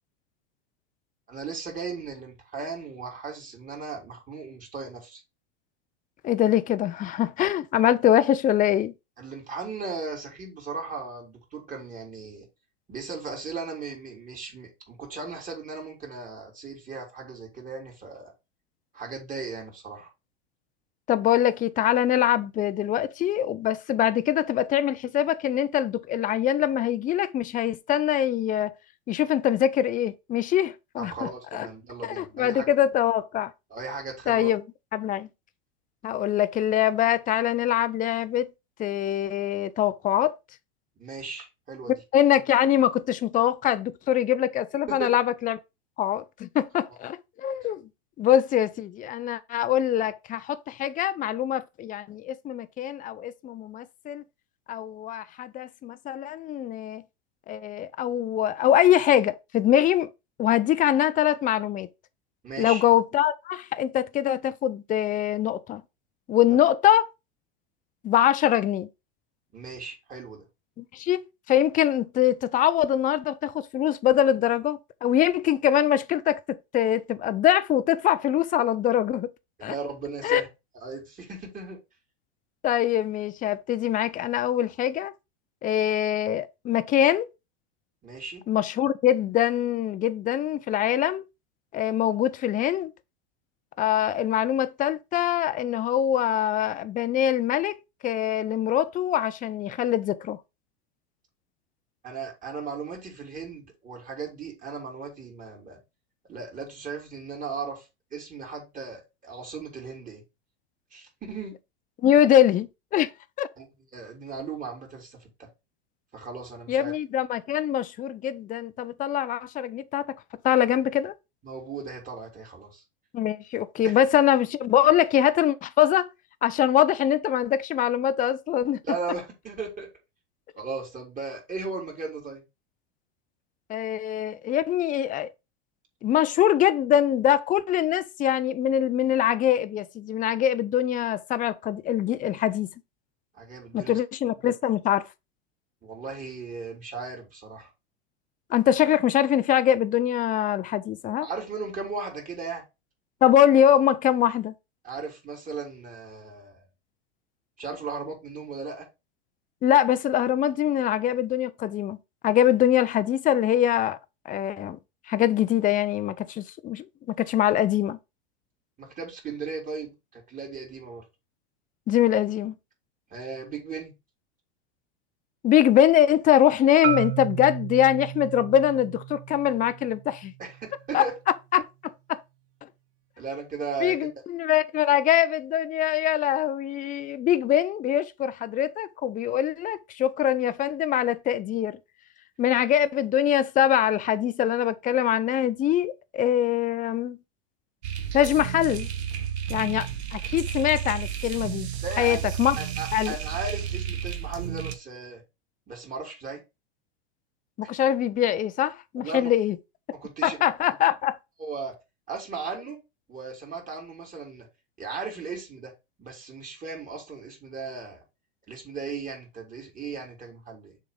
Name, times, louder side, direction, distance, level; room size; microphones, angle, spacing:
voice 1, 1.3-5.2 9.2-12.5 12.9-18.3 18.9-20.1 31.0-32.6 33.7-34.5 41.0-42.0 44.9-45.1 62.4-62.8 69.5-70.5 79.6-80.5 80.8-81.8 88.0-88.4 102.0-105.8 106.3-107.9 108.1-110.2 110.9-111.6 113.6-113.7 113.9-115.5 116.1-116.9 121.4-122.8 123.8-124.0 128.8-129.9 130.6-132.4 143.3-143.9 145.8-147.7 151.2-152.6 154.8-156.6 157.6-158.9 168.8-171.0 173.1-173.9 180.4-181.1 183.2-184.1 201.8-202.2 202.6-205.2 205.7-206.4 207.6-207.7 209.0-209.3 209.9-210.4 211.4-211.7 212.1-212.8 213.1-214.5 214.8-215.7 216.0-218.0 218.5-220.8, right 4 dB, 25° right, 3.3 m, -36 dB
voice 2, 6.2-8.9 21.1-28.7 29.1-31.7 32.0-33.5 34.3-34.6 34.9-35.3 36.0-38.5 38.8-40.3 42.1-45.6 46.0-47.8 48.2-54.2 54.7-57.0 57.5-60.1 60.4-61.9 62.6-65.8 66.3-67.1 68.0-68.9 70.8-71.2 71.5-79.3 79.6-79.7 80.2-80.4 82.6-85.1 85.6-87.3 88.5-91.2 91.7-92.9 93.8-100.4 112.0-113.1 113.4-113.5 116.7-120.2 120.4-121.1 123.1-126.1 126.4-128.8 133.7-135.3 136.0-142.7 143.7-145.1 148.5-151.3 153.2-154.5 159.6-162.0 162.2-164.0 164.3-164.8 165.1-168.0 171.9-172.5 175.4-180.3 180.9-181.1 181.5-182.2 183.8-191.8 192.4-197.2 198.1-198.9 199.5-201.7 202.0-202.6 202.9-203.1 207.6-209.6 210.2-211.2, left 11 dB, 25° left, 0.6 m, -23 dB
Marimba xylophone, 176.8-181.0, right 11 dB, 60° right, 0.6 m, -33 dB
sound 1, 197.8-204.7, right 9 dB, 75° right, 1.1 m, -32 dB
6.9 x 3.7 x 5.2 m
hypercardioid pair, 105°, 32 cm